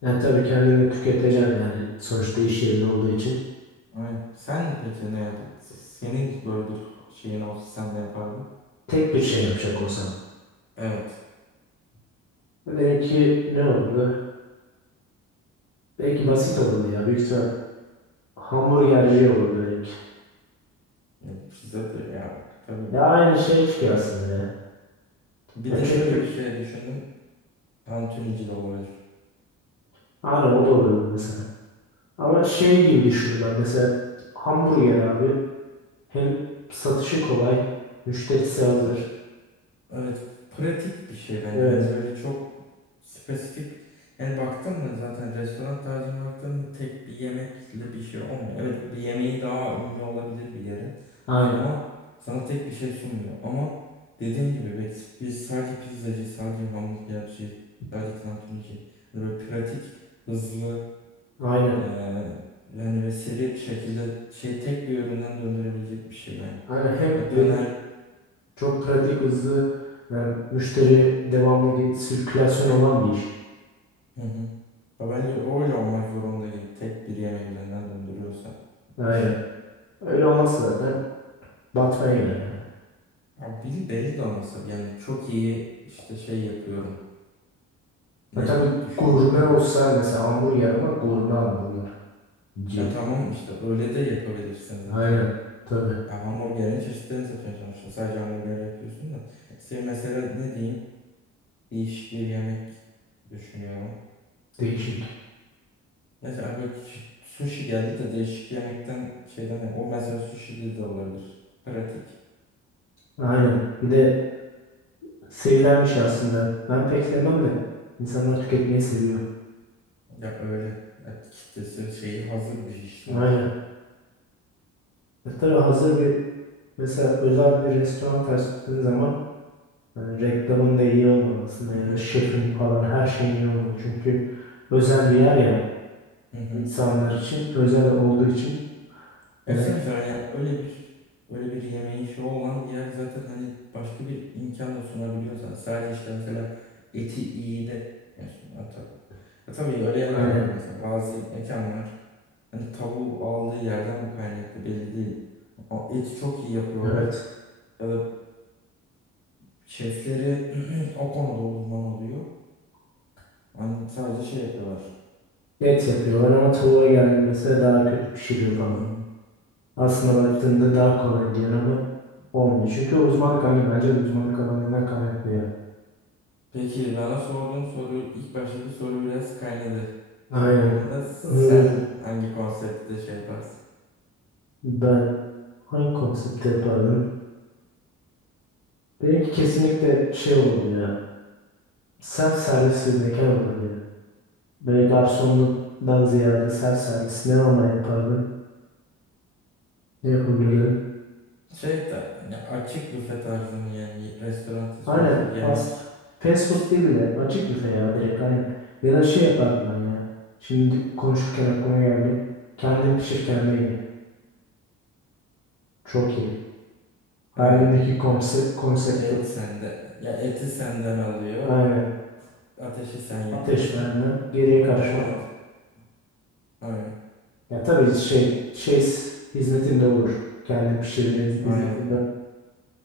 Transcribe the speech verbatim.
Yani tabii kendin de tüketeceksin yani. Sonuçta iş yerinde olduğu için. Aynen. Sen peki ne yap? Senin böyle bir şeyin olsa sen ne yapardın? Tek bir şey yapacak olsam. Evet. Benimki ne olurdu? Belki basit olurdu ya. Büyük ihtimal hamburgerci olurdu benimki. Ya, pizza da ya tabii. Ya aynı şey çıkıyor aslında ya. Bir Ya de şöyle çünkü bir şey düşündüm. Tantunici de olabilir. aynen o da olurdu mesela. Ama şey gibi düşündüm ben mesela hamburger abi hem satışı kolay, müşterisi hazır. Evet, pratik bir şey bence. Yani Evet. böyle çok spesifik. Yani baktın mı zaten restoran tarzına baktın mı tek bir yemekle bir şey olmuyor. Evet, bir yemeği daha ünlü olabilir bir yere. Aynen. Ama sana tek bir şey sunmuyor. Ama dediğim gibi biz, biz sadece pizzacı, sadece hamburgerci, sadece tantunici. Böyle pratik, hızlı, Aynen. eee, yani ve seri bir şekilde şey tek bir üründen döndürebilecek bir şey yani. Aynen hem Ya döner, dedi çok pratik, hızlı, yani müşteri devamlı bir sirkülasyon olan bir iş. hı hı. Ya bence öyle olmak zorunda değil. Tek bir yemek üzerinden döndürüyorsa bir şey. Aynen. Öyle olmazsa zaten batmaya gider yani. Ya bil- belli de olmasa yani çok iyi işte şey yapıyorum. Ya Ne tabii düşün. gurme olsa mesela hamburger ama gurme hamburger. Ya Ci. tamam işte öyle de yapabilirsin zaten. Aynen. Tabii. Ya hamburgerin çeşitlerini satmaya çalışıyorsun. Sadece hamburger yapıyorsun da. İşte mesela ne diyeyim? Değişik bir yemek düşünüyorum. Değişik. Mesela böyle küçük- sushi geldi de değişik yemekten şeyden o mesela sushi de olabilir. Pratik. Aynen. Bir de sevilen bir şey aslında. Ben pek sevmem de insanlar tüketmeyi seviyor. Ya öyle. Ya kitlesi şeyi hazır bir iş sonuçta. Aynen. E tabii hazır bir mesela özel bir restoran açtığın zaman yani reklamın da iyi olmamasına ya da şefin falan her şeyin iyi olmalı. Çünkü özel bir yer ya Hı hı. insanlar için özel olduğu için e, Düşünsene yani öyle bir öyle bir yemeğin şu olan yer zaten hani başka bir imkan da sunabiliyorsan sadece işte mesela eti iyi de yapıyorsun. Ha, tabii. Ha, tabii öyle yerler var aynen mesela bazı mekanlar hani tavuğu aldığı yerden mi kaynaklı belli değil. O eti çok iyi yapıyorlar evet ya da şefleri o konuda uzman oluyor. Hani sadece şey yapıyorlar. et yapıyorlar ama tavuğa gelmesi daha kötü pişiriyor Hı falan. hı. Aslında baktığında daha kolay diyen ama olmuyor. Çünkü uzmanlık hani bence uzmanlık alanından kaynaklı ya. Peki bana sorduğun soru ilk baştaki soru biraz kaynadı. Aynen. Onda sen Hmm, hangi konseptte şey yaparsın? Ben hangi konsepte yapardım? Benimki kesinlikle şey olurdu ya. Self servis bir mekan olurdu ya. Böyle garsonluktan ziyade self servis ne ama yapardım? Ne yapabilirdim? Şey de yani açık büfe tarzı mı yani restoran Aynen. usulü yemek. Fast, fast food değil bile. Açık büfe ya direkt. Hani ya da şey yapardım ben ya. Şimdi konuşurken aklıma geldi. Kendin pişir kendin ye. Çok iyi. Ha, Hayalimdeki konsept, konsept o. et sende. Ya eti senden alıyor. Aynen. Ateşi sen Ateş yakıyorsun. verme. Geriye karışma. Evet. Aynen. Ya tabii şey, şey hizmetinde olur. Kendi pişirdiğiniz Aynen. hizmetinde.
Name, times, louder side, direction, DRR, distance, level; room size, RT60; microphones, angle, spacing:
voice 1, 0.0-3.3 8.9-10.1 12.7-14.1 16.0-17.5 18.4-20.0 22.9-24.4 30.2-31.4 32.2-33.9 34.3-35.3 36.1-36.3 36.7-37.6 38.1-39.0 41.5-41.8 51.3-51.6 61.4-61.8 66.7-67.5 68.6-69.6 70.1-73.2 79.0-79.3 80.0-81.0 81.7-82.6 88.5-88.7 89.0-91.8 92.6-92.8 94.9-95.3 95.7-95.9 104.6-104.9 113.2-114.1 115.3-117.5 118.0-119.2 123.1-123.4 125.4-126.1 126.8-129.1 130.0-135.6 136.5-138.6 138.9-139.0 139.5-139.7 150.1-150.4 156.8-157.0 165.6-168.8 169.8-171.8 172.3-175.4 180.3-180.7 181.2-181.8 184.6-185.1 185.7-187.0 189.0-190.9 192.0-193.8 194.6-198.2 200.0-200.7 204.9-205.5 206.2-208.4 208.8-210.0 210.5-212.1 212.6-213.8 215.9-216.3 217.4-219.0 221.4-221.8 223.4-225.1 227.5-229.1 229.3-230.2 230.4-232.0, left 1 dB, 85° left, -11 dB, 0.8 m, -20 dB
voice 2, 3.9-8.4 10.8-11.2 21.2-22.4 22.7-23.0 25.5-27.0 27.9-28.9 38.8-38.9 39.9-40.2 40.5-42.4 43.0-43.8 44.2-50.9 51.5-51.8 52.2-53.8 54.2-57.5 57.9-58.8 59.1-59.9 60.3-60.8 61.7-62.4 62.7-66.6 67.1-67.7 74.2-74.5 75.0-78.5 79.1-79.3 83.4-87.0 88.3-89.6 92.8-95.2 96.1-100.8 101.7-102.6 103.3-103.9 106.2-111.2 111.6-112.0 120.1-120.7 121.0-123.2 125.8-126.1 131.7-132.0 136.3-136.7 139.5-140.8 141.3-146.6 146.9-147.8 148.2-148.9 149.5-151.9 152.5-155.2 155.7-157.1 157.8-158.1 159.7-162.3 163.5-164.9 168.7-169.0 170.1-170.2 176.5-179.9 180.4-181.1 181.4-183.4 201.5-205.6 217.4-217.7 218.9-221.6 222.2-222.3 222.6-223.8 224.8-225.1 226.6-226.9 231.4-231.8, left 2 dB, 40° left, -6 dB, 0.9 m, -30 dB
2.2 x 2.0 x 2.9 m, 1.2 s
cardioid pair, 90°, 30 cm